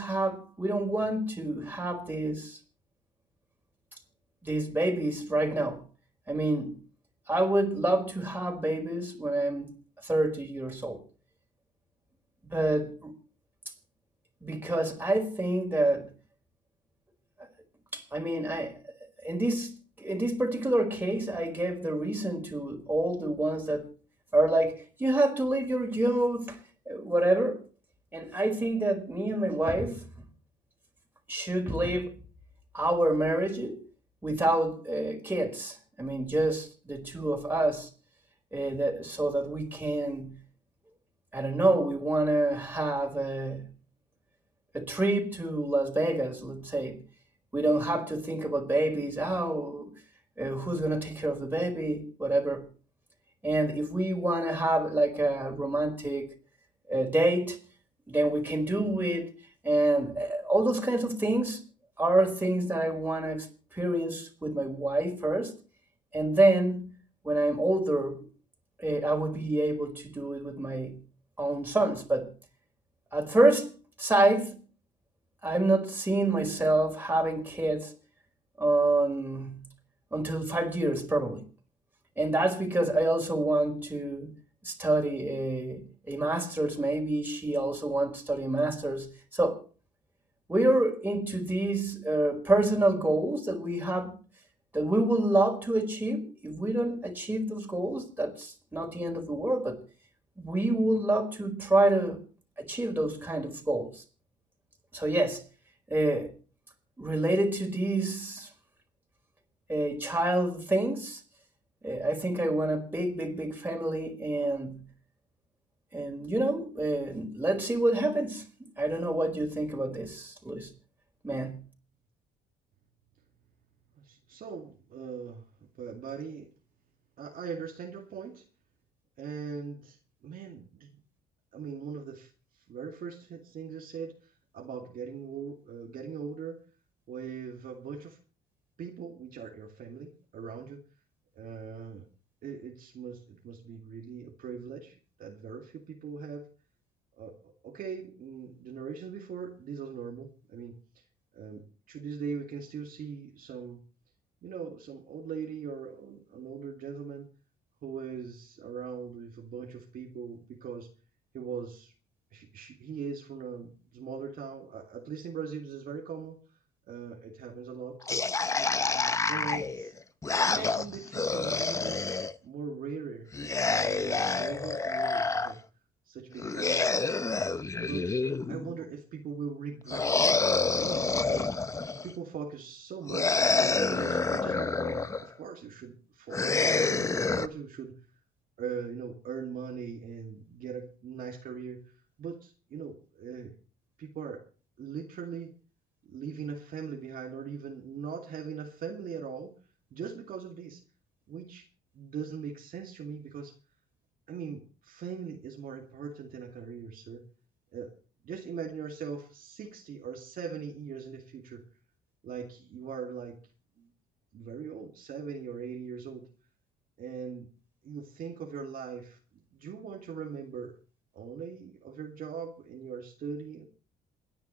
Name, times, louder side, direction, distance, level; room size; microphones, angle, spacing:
voice 1, 0.0-2.6 4.4-5.8 6.3-6.8 7.3-9.7 10.0-11.0 12.5-13.1 14.4-16.1 17.9-18.8 19.2-23.9 24.3-26.6 26.9-27.6 28.1-30.0 31.3-32.2 32.7-33.8 34.2-37.9 38.5-40.4 41.3-43.7 44.7-47.0 47.5-49.9 50.4-52.7 53.4-56.3 56.9-57.6 58.1-59.3 59.6-61.6 62.0-65.6 66.1-66.9 67.2-68.2 68.8-71.0 71.4-72.3 73.1-73.7 74.0-74.5 75.4-77.9 78.6-79.7 80.1-81.4 82.2-84.3 84.6-89.6 90.5-94.2 94.7-99.8 100.4-102.2 102.6-104.0 104.9-105.4 105.9-106.3 107.0-108.5 109.7-111.2 111.8-114.9 115.9-118.4 118.8-120.7 121.2-121.6, right 2 dB, 10° right, 4.7 m, -28 dB
voice 2, 124.0-126.5 127.2-128.4 129.2-130.0 130.2-131.0 131.5-132.3 132.7-136.6 137.1-138.2 138.8-140.8 141.3-142.1 142.4-146.5 147.2-150.8 151.3-153.8 154.4-157.3 157.8-160.9 161.3-161.9 162.3-166.4 166.9-168.1 168.9-170.0 170.4-172.1 172.4-175.6 176.1-176.9 177.8-178.1 178.5-181.7 182.0-188.0 188.6-191.8 192.2-193.5 194.0-194.4 194.8-195.5 196.0-199.5 199.9-200.8 201.3-201.7 201.9-203.5 204.3-207.2 207.7-207.9 208.2-211.6 212.2-213.4 213.8-213.9 214.3-216.3 217.0-217.5 217.8-219.2 219.5-220.7 221.1-223.7, right 6 dB, 55° right, 2.2 m, -40 dB
sound 1, 168.1-172.3 173.3-175.5 176.4-178.7 179.9-182.1 183.1-185.3 186.3-187.5, left 4 dB, 20° left, 0.7 m, -28 dB
28.0 x 10.5 x 3.2 m
cardioid pair, 110°, 17 cm